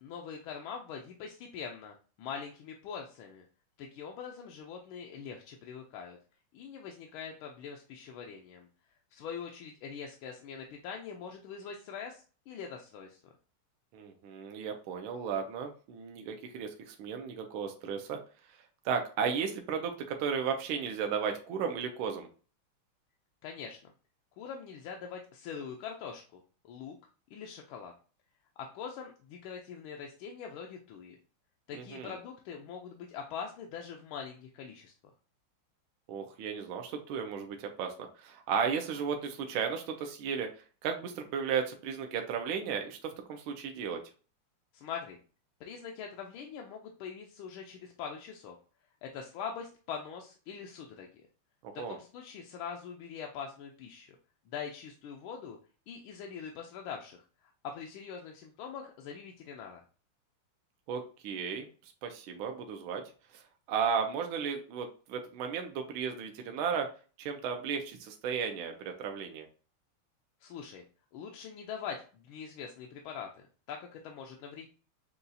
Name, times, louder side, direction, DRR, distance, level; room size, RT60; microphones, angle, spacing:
voice 1, 0.0-3.4 3.8-6.2 6.5-8.7 9.1-13.2 23.4-23.8 24.4-26.9 27.3-27.9 28.6-31.2 31.7-34.9 44.7-45.2 45.6-48.5 49.0-51.1 51.9-54.2 54.5-55.6 55.9-57.2 57.6-59.8 70.4-70.8 71.1-73.3 73.7-74.7, left 6 dB, 80° left, 1 dB, 1.4 m, -43 dB
voice 2, 13.9-18.2 18.8-22.3 31.7-32.2 36.1-40.5 40.8-43.0 43.3-44.0 51.8-52.0 60.9-61.7 62.0-63.0 63.3-63.4 63.7-66.9 67.2-69.5, right 6 dB, 75° right, 4 dB, 1.3 m, -34 dB
6.7 x 2.3 x 2.6 m, 0.38 s
omnidirectional pair, 2.4 m